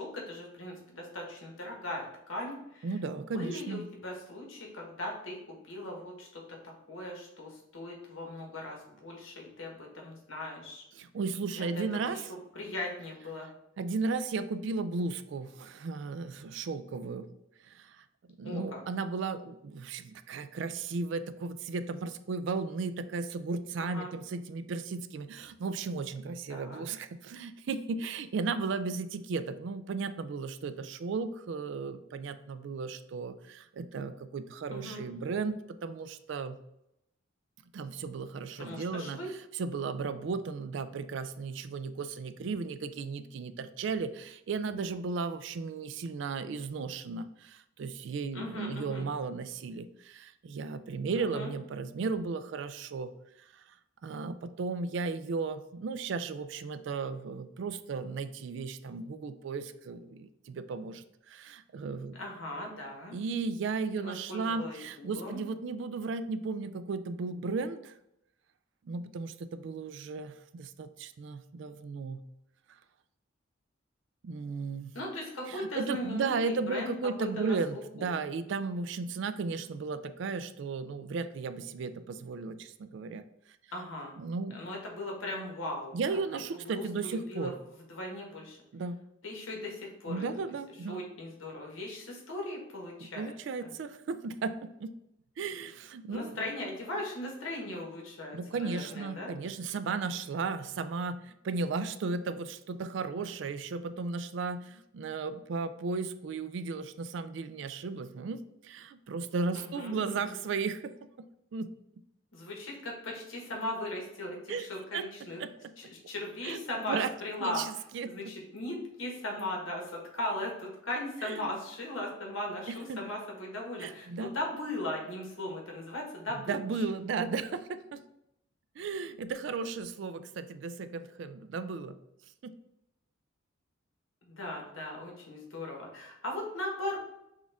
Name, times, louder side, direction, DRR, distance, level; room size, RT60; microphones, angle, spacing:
voice 1, 0.0-2.9 3.3-5.4 5.6-10.8 11.5-11.7 11.9-12.2 12.5-13.5 18.4-18.8 23.8-24.1 26.5-26.8 34.7-35.0 38.6-39.3 48.3-49.0 51.1-51.5 62.2-63.2 64.0-65.4 74.9-76.9 77.2-78.1 83.7-84.1 84.5-86.2 86.5-87.5 87.9-88.6 89.2-90.5 90.9-93.3 93.6-93.7 96.1-99.4 109.5-110.3 112.3-115.4 115.8-117.6 118.0-126.8 134.2-137.0, left 1 dB, 85° left, 0 dB, 1.4 m, -38 dB
voice 2, 2.8-3.9 11.0-12.2 13.8-17.3 17.6-35.6 35.8-36.6 37.7-53.1 53.4-53.5 54.0-62.2 63.1-67.9 68.9-72.2 74.2-75.0 75.5-83.2 84.2-84.6 85.9-87.6 88.7-89.0 90.1-91.1 93.2-94.9 95.4-96.5 98.3-111.3 111.5-111.7 114.5-114.7 114.9-115.0 115.4-115.7 116.4-116.6 116.9-117.1 117.4-118.1 121.2-121.5 122.7-123.0 123.8-124.3 126.5-128.0 128.8-132.0 132.4-132.6, right 4 dB, 65° right, 12 dB, 0.3 m, -35 dB
6.2 x 2.4 x 3.5 m, 0.81 s
head